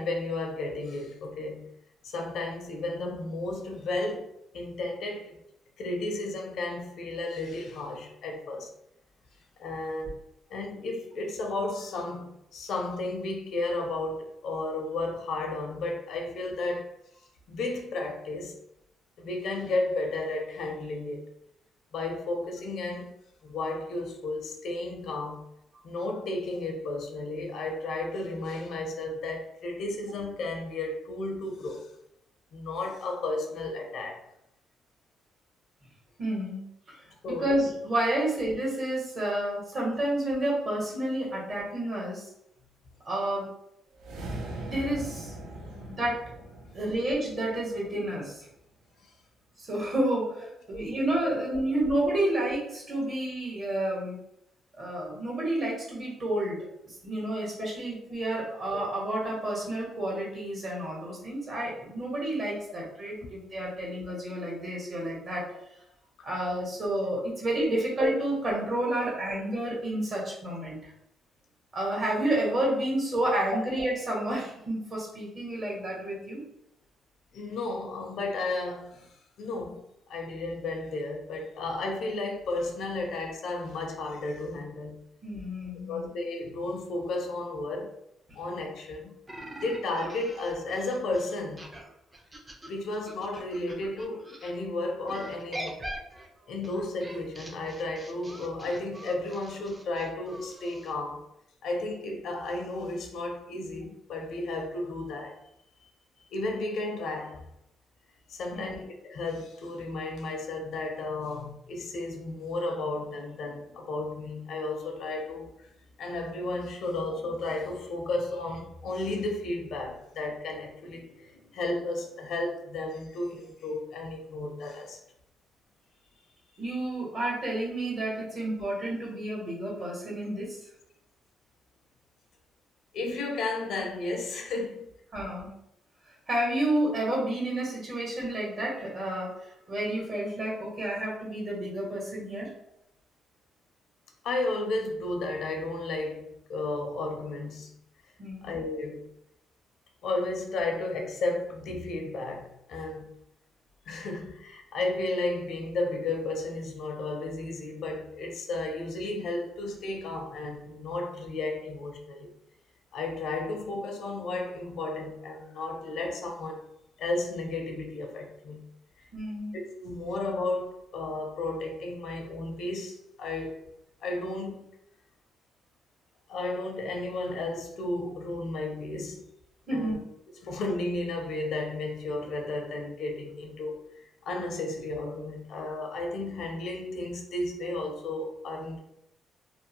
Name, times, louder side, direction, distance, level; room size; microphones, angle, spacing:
voice 1, 0.0-1.7 2.0-5.4 5.8-8.7 9.6-10.1 10.5-16.9 17.5-18.5 19.2-21.3 21.9-23.1 23.4-25.4 25.8-31.8 32.5-34.2 37.2-37.5 45.6-45.7 52.9-53.0 57.6-57.7 77.3-85.0 85.9-87.9 88.3-89.1 89.6-91.7 92.7-95.8 96.5-101.3 101.6-105.4 106.3-107.4 108.3-115.7 116.0-125.0 132.9-134.8 144.2-147.7 148.4-149.1 150.0-153.1 153.9-162.3 162.9-166.6 167.0-168.6 169.8-173.6 174.0-174.6 176.3-179.2 179.7-180.0 180.4-183.8 184.2-188.8, left 2 dB, 70° left, 0.5 m, -33 dB
voice 2, 36.2-36.6 37.4-42.2 43.0-43.5 44.6-45.3 45.7-46.3 46.7-48.5 49.6-54.2 54.8-65.5 66.2-70.9 71.7-76.4 85.2-86.1 108.5-108.8 126.6-130.6 135.1-135.5 136.3-142.5 148.2-148.5 169.1-169.5 179.7-180.0, right 1 dB, 45° right, 1.3 m, -30 dB
Metal Suspense, 43.9-48.3, right 1 dB, 85° right, 0.5 m, -41 dB
sound 1, 89.3-94.5 95.1-100.9, right 1 dB, 20° right, 0.5 m, -43 dB
2.6 x 2.1 x 2.9 m
cardioid pair, 90°, 0 cm